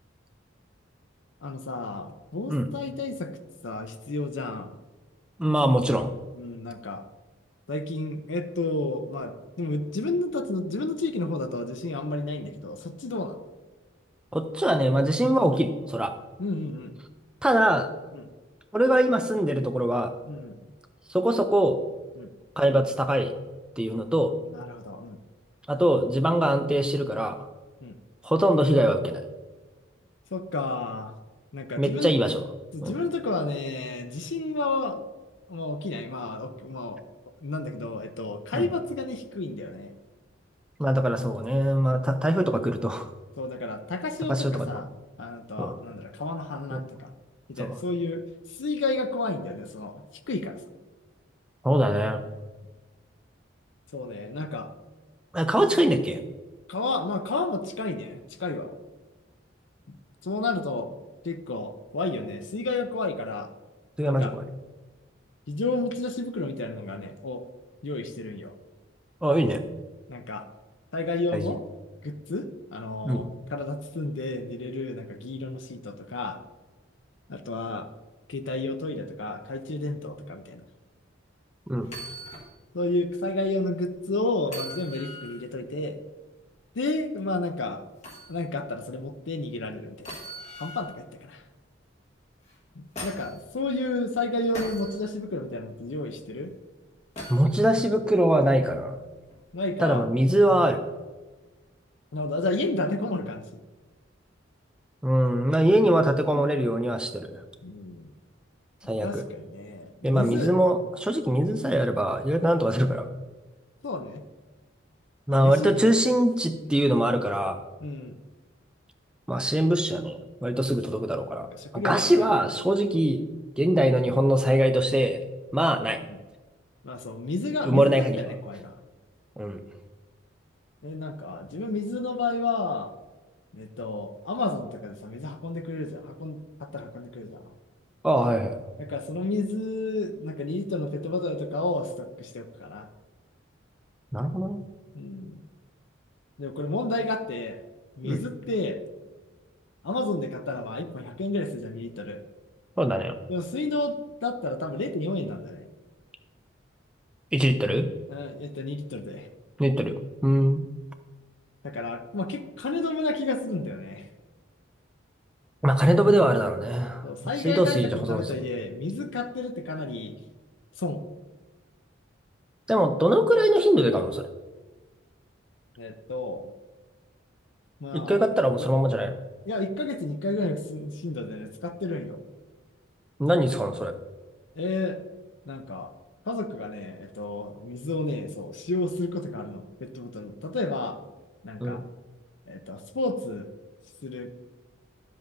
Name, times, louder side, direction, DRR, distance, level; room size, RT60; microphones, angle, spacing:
voice 1, 1.4-3.4 3.6-4.8 6.3-7.0 7.7-13.5 16.4-17.0 18.1-18.2 20.3-20.6 22.2-22.3 24.5-25.2 27.8-28.0 30.3-31.1 31.5-32.1 32.7-35.0 35.5-37.0 37.4-39.9 43.4-44.9 45.2-47.1 47.5-48.2 48.6-50.6 53.9-54.7 56.7-58.7 59.9-60.0 60.2-61.0 61.2-63.5 64.0-64.3 65.5-67.4 67.8-68.5 70.1-70.5 70.9-71.6 72.0-76.4 77.3-77.9 78.3-80.6 82.7-86.0 86.7-87.8 88.3-90.1 90.6-91.4 92.8-96.6 99.5-100.1 102.1-103.5 107.6-108.1 108.8-110.5 113.8-114.2 115.3-115.8 117.8-118.2 121.5-122.5 126.1-126.2 126.8-128.7 130.8-132.9 133.5-137.5 138.8-142.9 144.9-145.4 146.4-147.6 148.0-148.8 149.8-152.2 153.3-155.7 158.1-159.3 161.6-164.1 167.0-170.2 170.8-171.0 175.8-176.5 177.8-178.2 178.6-178.7 179.5-182.2 184.6-185.0 185.5-185.9 186.3-191.0 191.4-191.8 192.5-193.5 194.0-194.4, left 2 dB, 75° left, 9 dB, 0.6 m, -31 dB
voice 2, 5.4-6.1 14.3-16.1 17.4-17.9 18.7-20.1 21.1-21.8 22.6-23.3 23.8-24.3 25.7-27.5 28.2-29.2 31.8-32.4 32.8-33.0 38.5-38.6 40.8-43.1 44.3-44.8 45.6-45.8 46.7-46.8 47.6-47.8 51.6-52.2 55.3-56.2 64.0-64.5 69.2-69.6 71.3-71.4 73.0-73.2 81.7-81.9 97.3-99.0 99.8-100.8 105.0-107.4 108.9-109.2 110.0-113.1 115.3-117.6 119.3-123.2 123.6-125.2 125.5-126.0 127.6-128.2 129.4-129.6 138.0-138.6 144.1-144.6 148.0-148.2 152.8-153.1 157.3-157.9 159.6-160.7 165.6-167.1 167.4-168.3 172.7-174.3 177.9-179.2 183.2-183.9 191.6-191.8, right 1 dB, 5° right, 7 dB, 0.4 m, -23 dB
sound 1, 81.8-82.5 82.9-83.0 84.4-85.5 88.0-88.3 90.0-91.0 92.5-93.4 94.5-95.0 97.2-97.5 99.3-99.4, equal, 35° left, 1.5 m, -40 dB
12.0 x 7.6 x 2.6 m, 1.2 s
head